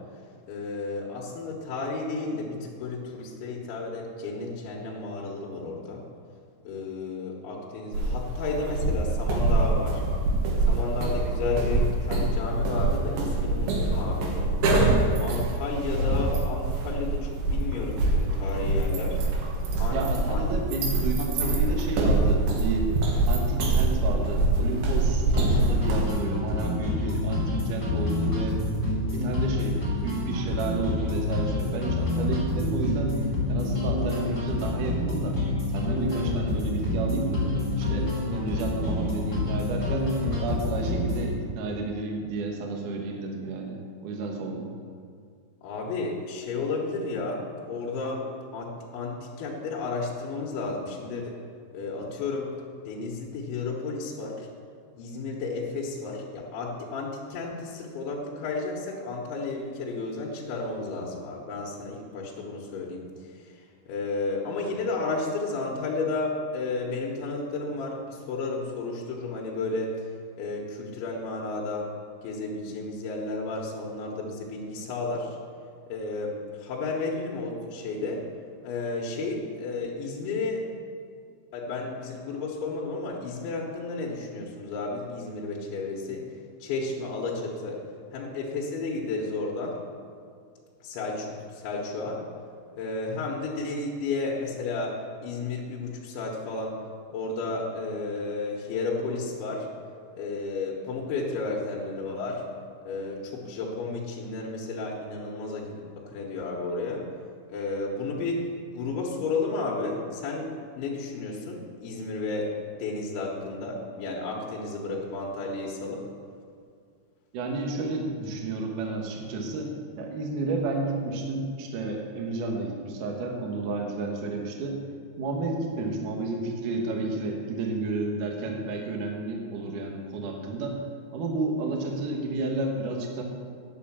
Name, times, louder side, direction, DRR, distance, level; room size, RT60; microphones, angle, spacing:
voice 1, 0.5-6.0 6.6-10.0 10.6-14.5 15.2-19.2 19.8-20.0 20.3-20.5 45.6-48.2 48.5-51.4 51.7-52.5 52.8-54.5 55.0-63.0 63.4-70.0 70.4-71.9 72.2-75.4 75.9-78.2 78.6-80.7 81.5-86.2 86.6-87.8 88.1-89.8 90.8-92.2 92.7-96.7 97.1-99.7 100.1-102.4 102.9-107.1 107.5-108.4 108.7-112.5 112.8-116.0, left 3 dB, 75° left, -3 dB, 3.3 m, -32 dB
sound 1, 7.9-26.1, right 2 dB, 65° right, 2.6 m, -25 dB
voice 2, 19.9-22.9 23.3-28.6 29.0-29.8 30.0-33.2 33.5-35.4 35.7-40.1 40.4-43.8 44.0-44.7 117.3-119.7 120.0-124.8 125.2-130.8 131.1-133.2, right 3 dB, 90° right, 1 dB, 1.8 m, -31 dB
Game background Music loop short, 25.3-41.3, left 2 dB, 10° right, 1.8 m, -28 dB
10.0 x 6.8 x 7.2 m, 2.2 s
omnidirectional pair, 5.8 m